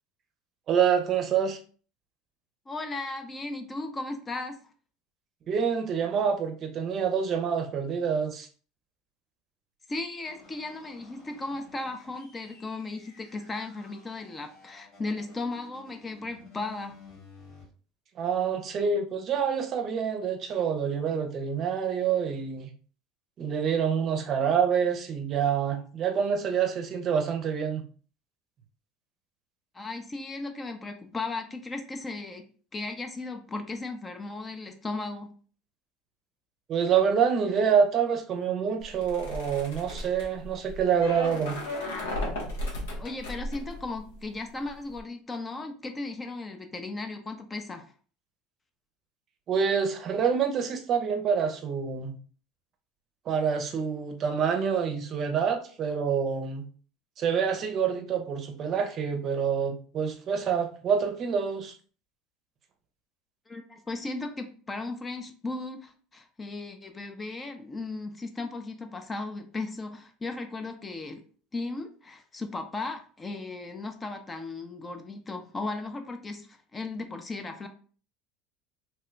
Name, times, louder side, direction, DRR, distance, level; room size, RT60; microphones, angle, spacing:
voice 1, 0.7-1.6 5.5-8.5 18.2-22.7 23.4-27.8 36.7-41.6 49.5-52.2 53.3-56.7 57.2-61.7, right 7 dB, 45° right, 5 dB, 0.6 m, -27 dB
voice 2, 2.7-4.6 9.9-17.0 29.7-32.4 32.7-35.3 43.0-47.9 63.5-71.2 71.5-77.7, left 3 dB, 20° left, 6 dB, 0.5 m, -36 dB
sound 1, 10.2-17.6, left 4 dB, 60° left, 1.3 m, -53 dB
sound 2, 38.8-44.3 44.6-45.0, left 1 dB, 85° left, 0.7 m, -35 dB
2.9 x 2.3 x 3.1 m, 0.41 s
hypercardioid pair, 90°, 0 cm